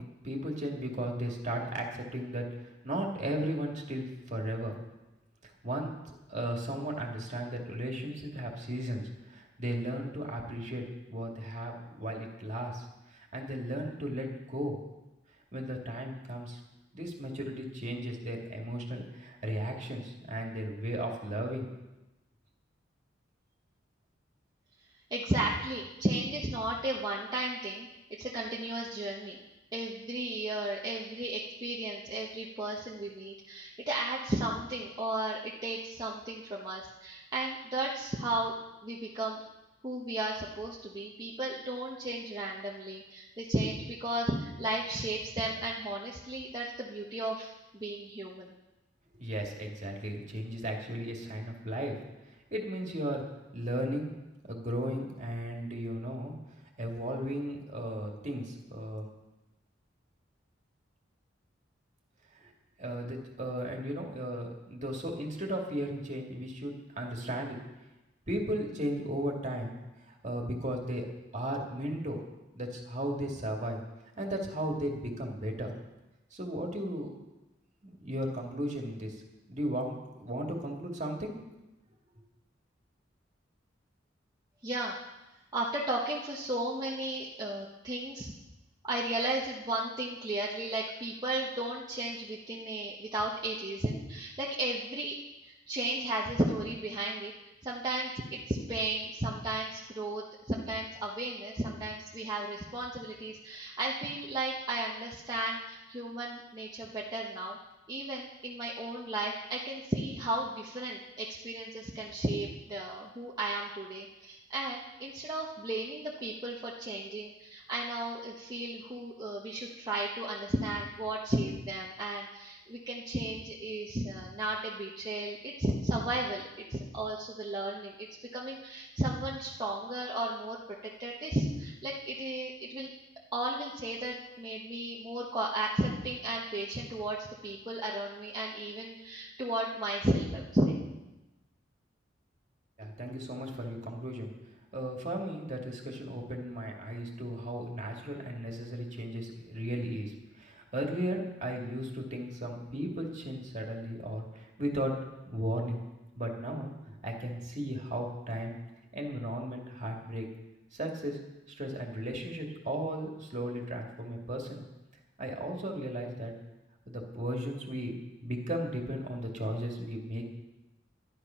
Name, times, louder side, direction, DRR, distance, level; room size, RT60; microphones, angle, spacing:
voice 1, 0.0-2.5 2.8-4.7 5.6-10.8 11.1-12.8 13.1-14.8 15.5-16.6 16.9-21.7 49.1-52.0 52.5-53.2 53.5-54.1 54.5-56.4 56.8-59.1 62.4-62.5 62.8-67.6 68.3-69.8 70.1-72.2 72.5-73.8 74.2-75.7 76.3-77.1 77.8-79.2 79.5-81.3 142.8-144.3 144.7-155.0 155.2-155.8 156.2-158.5 158.9-160.3 160.7-161.2 161.5-164.6 165.2-166.3 166.9-167.9 168.2-170.2, equal, 40° right, 1 dB, 2.2 m, -36 dB
voice 2, 25.1-27.9 28.2-29.4 29.7-38.5 38.8-39.4 39.8-48.5 84.6-84.9 85.5-88.3 88.8-95.1 95.4-97.3 97.6-107.6 107.9-128.1 128.3-132.9 133.3-140.7, right 1 dB, 20° right, -4 dB, 1.2 m, -34 dB
12.0 x 12.0 x 5.8 m, 1.0 s
head